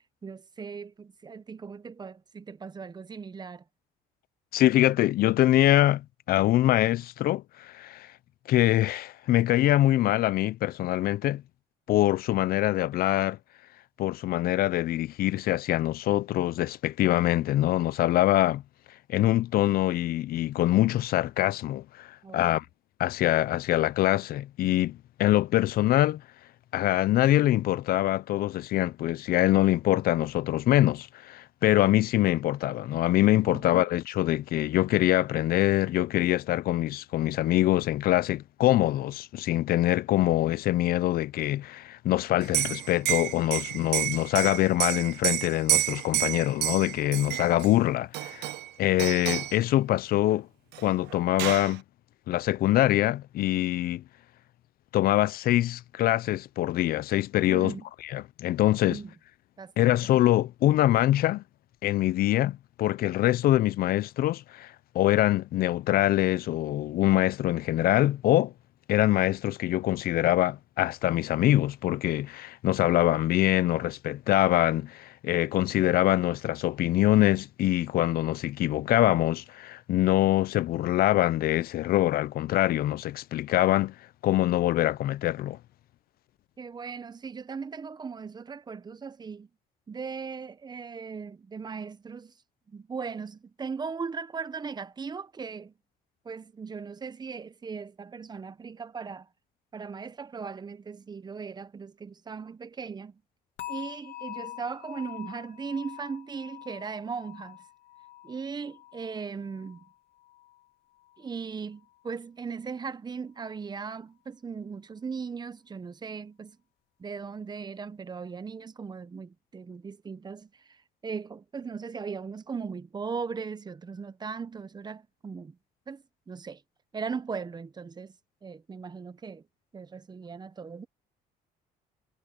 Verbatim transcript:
No sé pues, si a ti cómo te pa- si te pasó algo similar. Sí, fíjate, yo tenía a un maestro que me caía muy mal a mí personalmente por su manera de hablar, por su manera de dirigirse hacia nosotros despectivamente, ¿no? Nos hablaba en un tono y, y con mucho sarcasmo ah, Oh, hacia, hacia la clase. Y en lo personal, a nadie le importaba, todos decían, pues si a él no le importa, a nosotros menos. Pero a mí sí me importaba, ¿no? A mí me importaba el hecho de que yo quería aprender, yo quería estar con mis, con mis amigos en clase cómodos, sin tener como ese miedo de que nos falte el respeto o nos, no- nos haga ver mal en frente de nuestros compañeros, ¿no? De que nos haga burla. Eh, eso pasó cuando tomaba la secundaria y tomaba seis clases por día, seis periodos mm, por día. Entonces, mm, era bastante. solo una mancha en mi día porque el resto de mis maestros o eran neutrales o un maestro en general o eran maestros que yo consideraba hasta mis amigos porque nos hablaban bien, nos respetaban, eh, consideraban nuestras opiniones y cuando nos equivocábamos no se burlaban de ese error, al contrario, nos explicaban cómo no volver a cometerlo. Qué bueno, sí, yo también tengo como esos recuerdos así de, eh, de maestros buenos. Tengo un recuerdo negativo que, pues, yo no sé si, si esta persona aplica para, para maestra, probablemente sí lo era, pero es que yo estaba muy pequeña y, y yo estaba como en un jardín infantil que era de monjas. Y em, y pues en ese jardín había pues muchos niños, yo no sé pues de dónde eran, pero había niños como de muy, de muy distintas, eh, co- pues no sé si había unos como muy pobres y otros no tanto, eso era como, pues no sé, eran un pueblo, entonces eh, me imagino que, que recibían a todos.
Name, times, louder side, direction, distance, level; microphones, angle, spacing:
voice 1, 0.2-3.6 22.2-22.6 33.4-33.8 57.5-57.9 58.8-59.1 59.6-60.0 86.6-89.5 89.9-92.3 92.7-95.7 96.2-99.3 99.7-103.2 103.7-107.6 108.2-109.9 111.2-116.6 117.0-125.6 125.9-126.6 126.9-128.1 128.4-129.4 129.7-130.9, right 5 dB, 25° right, 0.9 m, -38 dB
voice 2, 4.5-8.1 8.5-11.4 11.9-13.4 14.0-18.6 19.1-22.6 23.0-26.2 26.7-48.5 48.8-50.5 50.8-51.8 52.3-54.0 54.9-57.7 58.1-59.0 59.8-61.4 61.8-68.5 68.9-83.9 84.2-85.6, left 14 dB, 60° left, 0.5 m, -24 dB
Liquid, 42.4-47.7 48.1-48.7 49.0-49.6 50.7-50.8 51.1-51.7, right 16 dB, 85° right, 1.0 m, -29 dB
Tibetan Singing Bowl (Struck), 103.6-110.7 111.0-111.4 111.8-112.0, left 15 dB, 85° left, 2.3 m, -45 dB
cardioid pair, 110°, 17 cm